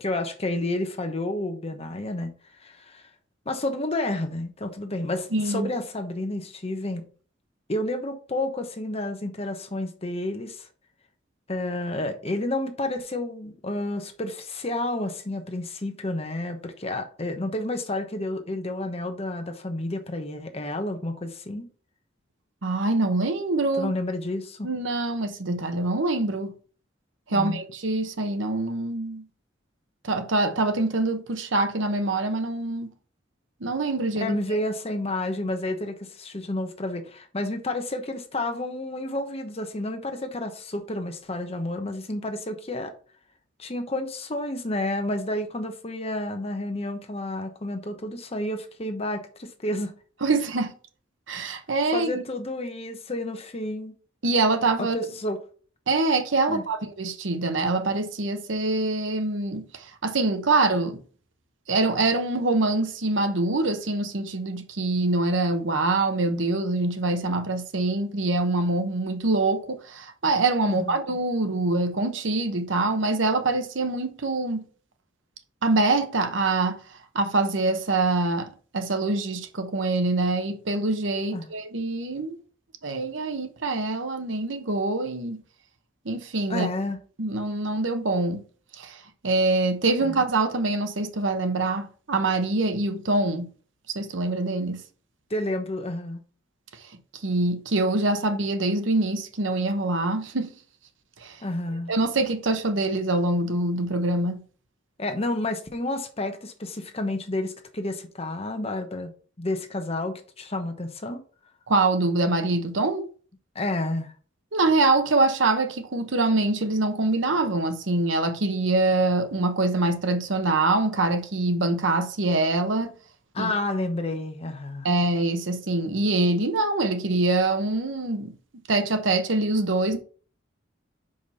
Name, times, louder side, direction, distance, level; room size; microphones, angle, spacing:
voice 1, 0.0-2.3 2.6-3.1 3.5-7.0 7.7-10.7 11.5-21.7 23.8-24.7 27.3-27.6 34.2-42.9 43.6-49.9 51.9-53.9 54.8-55.4 56.5-56.6 70.7-71.0 81.3-81.5 86.5-87.0 90.0-90.2 95.3-96.2 101.4-101.9 105.0-109.1 109.4-111.2 113.5-114.1 123.3-124.9, left 1 dB, 30° left, 1.0 m, -30 dB
voice 2, 5.3-5.7 22.6-23.9 24.6-26.5 27.3-29.3 30.0-32.9 33.6-34.3 50.2-50.7 51.3-52.2 54.2-55.0 55.9-61.0 61.7-74.7 75.6-76.8 77.1-78.5 78.7-82.4 82.8-85.4 86.0-86.7 87.2-88.4 88.8-89.0 89.2-93.5 93.9-94.8 97.2-100.5 101.2-101.4 101.9-104.4 111.7-113.1 114.5-122.9 123.4-123.5 124.8-128.3 128.7-130.0, right 2 dB, 80° right, 0.9 m, -24 dB
5.8 x 5.1 x 4.2 m
head